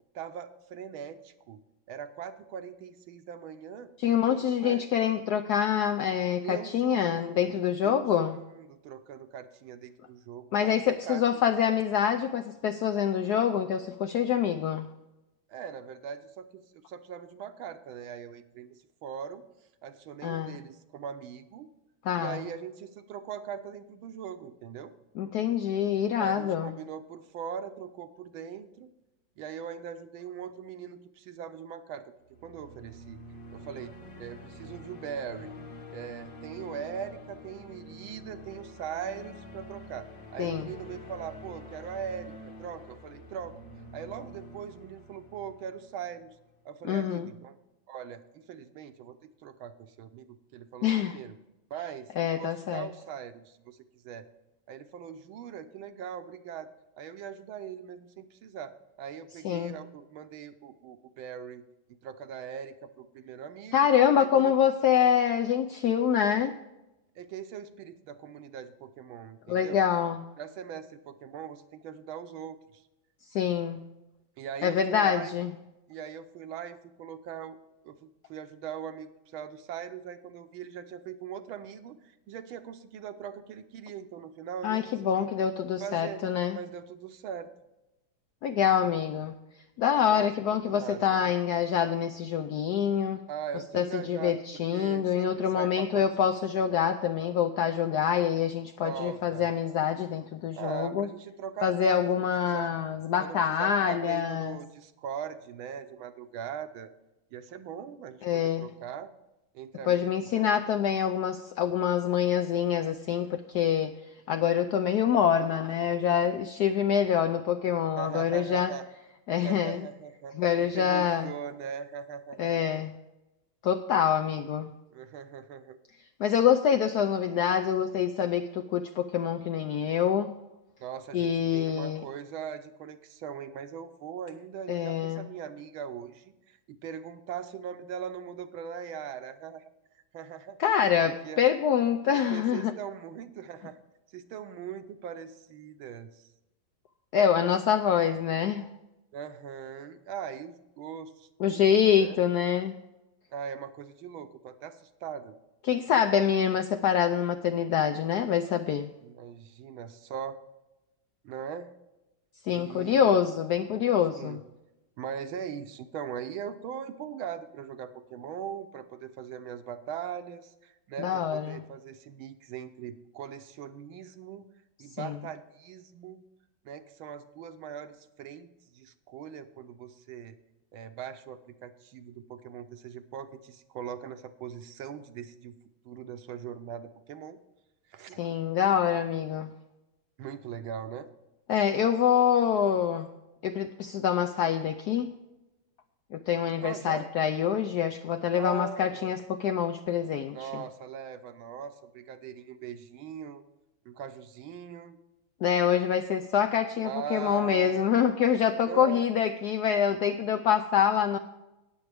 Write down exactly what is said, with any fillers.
Tava frenético. Era quatro e quarenta e seis da manhã. Tinha um monte de gente querendo trocar é, cartinha dentro do jogo? Todo mundo trocando cartinha dentro do jogo. Mas aí você precisou fazer amizade com essas pessoas dentro do jogo, então você ficou cheio de amigo. É, na verdade, só que eu só precisava de uma carta, né? Aí eu entrei nesse fórum, adicionei um ah, deles como amigo, e tá. aí a gente se trocou a carta dentro do jogo, entendeu? Entendi, A gente irado. combinou por fora, trocou por dentro, e aí eu ainda ajudei um outro menino que precisava de uma carta, porque quando eu ofereci, eu falei, é, preciso de o Barry, é, tem o Erika, tem o Irida, tem o Cyrus pra trocar. Aí Sim. o menino veio falar, pô, eu quero a Erika, troca. Eu falei, troca. Aí logo depois o menino falou, pô, eu quero o Cyrus. Aí eu falei, amigo, uhum. então, olha, infelizmente eu vou ter que trocar com esse amigo, porque ele falou primeiro, mas é, eu posso tá te dar o Cyrus, se você quiser. Aí ele falou, jura? Que legal, obrigado. Aí eu ia ajudar ele mesmo sem precisar. Aí eu peguei, eu, eu mandei o, o, o Barry em troca da Erika pro primeiro amigo. Caramba, como ele... você é gentil, né? É que esse é o espírito da comunidade Pokémon, entendeu? Legal. Pra ser mestre Pokémon, você tem que ajudar os outros. Sim. E aí é verdade. E, e aí eu fui lá e fui colocar... Eu fui, fui ajudar o amigo que precisava do Cyrus, aí quando eu vi ele já tinha feito um outro amigo e já tinha conseguido a troca que ele queria, então no final... Ai, que bom que deu tudo fazer, certo, né? Mas deu tudo certo. Legal, amigo. Da hora, Nossa, que bom que você tá massa, engajado nesse joguinho, ah, você tá se divertindo. Em outro momento eu posso jogar também, voltar a jogar, e aí a gente pode Volta. fazer amizade dentro do jogo, ah, fazer ideia, algumas batalhas. No Discord, né, de madrugada, ia ser bom a gente é. poder trocar. Entre pode amigos, me ensinar né? também algumas, algumas manhãzinhas assim, porque agora eu tô meio morna, né? Eu já estive melhor no Pokémon, agora eu já... É, agora eu já... Né? É, total, amigo. Mas eu gostei das suas novidades, eu gostei de saber que tu curte Pokémon que nem eu. Nossa, a gente e... tem uma coisa de conexão, hein? Mas eu vou ainda ligar é... pra essa minha amiga hoje e perguntar se o nome dela não mudou pra Nayara. Cara, porque, pergunta. Vocês estão muito, vocês estão muito parecidas. É, a nossa voz, né? Aham. Uhum. Ah, e os gostos. O jeito, né? né? Ah, é uma coisa de louco, eu tô até assustado. Quem sabe a minha irmã separada na maternidade, né? Vai saber. Imagina só, né? Sim, e... curioso, bem curioso. Sim. Mas é isso. Então, aí eu tô empolgado para jogar Pokémon, para poder fazer as minhas batalhas, né? Para poder fazer esse mix entre colecionismo e Sim. batalhismo, né? Que são as duas maiores frentes de escolha quando você é, baixa o aplicativo do Pokémon T C G Pocket e se coloca nessa posição de decidir o futuro da sua jornada Pokémon. Sim, da hora, amigo. Muito legal, né? É, eu vou... Eu preciso dar uma saída aqui. Eu tenho um aniversário pra ir hoje. Acho que vou até levar umas cartinhas Pokémon de presente. Nossa, leva. Nossa, brigadeirinho, beijinho, um cajuzinho. É, hoje vai ser só a cartinha ah, Pokémon mesmo. Porque eu já tô eu... corrida aqui. Vai, é o tempo de eu passar lá no...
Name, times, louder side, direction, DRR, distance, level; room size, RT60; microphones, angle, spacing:
voice 1, 0.1-1.6 1.9-3.9 4.2-4.9 6.4-11.4 15.5-16.6 16.9-19.4 19.8-21.7 22.2-24.9 26.2-28.9 29.4-32.1 32.4-33.2 33.5-35.5 35.9-42.3 42.6-43.6 43.9-46.3 46.6-47.6 47.9-51.4 51.7-53.8 54.0-54.3 54.7-56.7 57.0-61.6 62.0-63.9 64.1-64.5 67.1-69.8 70.4-72.8 74.4-75.3 75.9-77.6 77.8-85.3 85.8-86.2 86.5-87.5 90.1-90.3 90.6-91.3 93.3-96.1 98.8-99.5 100.5-102.7 103.2-106.9 107.3-109.1 109.5-110.5 118.0-118.9 119.4-122.7 124.9-125.8 130.8-139.7 140.1-140.6 141.0-141.4 142.0-143.8 144.1-146.3 149.1-152.2 153.3-155.3 159.0-160.4 161.2-161.7 162.5-163.2 164.1-164.4 165.0-174.5 174.8-176.2 176.6-180.4 180.7-185.6 185.8-187.4 187.9-188.2 190.2-191.1 196.6-197.1 198.3-199.1 200.3-203.4 203.8-205.0 206.8-207.9 208.6-209.0, right 8 dB, 80° right, 10 dB, 1.5 m, -40 dB
voice 2, 4.0-8.4 10.5-14.9 20.2-20.6 22.1-22.4 25.2-26.7 40.4-40.7 46.9-47.3 50.8-51.2 52.2-52.9 59.4-59.8 63.7-66.5 69.5-70.2 73.3-73.8 74.6-75.5 84.6-86.6 88.4-89.3 89.8-93.2 93.7-101.1 101.6-104.6 108.2-108.7 109.9-113.9 114.3-118.7 119.3-119.8 120.4-121.3 122.4-122.9 123.6-124.7 126.2-130.3 131.1-132.0 134.7-135.3 140.6-142.7 147.1-148.7 151.4-152.7 155.7-158.9 162.5-164.4 171.0-171.6 175.0-175.2 188.2-189.5 191.5-193.1 193.4-195.1 196.1-200.6 205.4-211.2, left 9 dB, 80° left, 7 dB, 0.9 m, -26 dB
sound 1, 32.2-46.4, left 1 dB, 50° left, 2.2 m, -47 dB
18.5 x 7.2 x 3.4 m, 0.97 s
omnidirectional pair, 2.2 m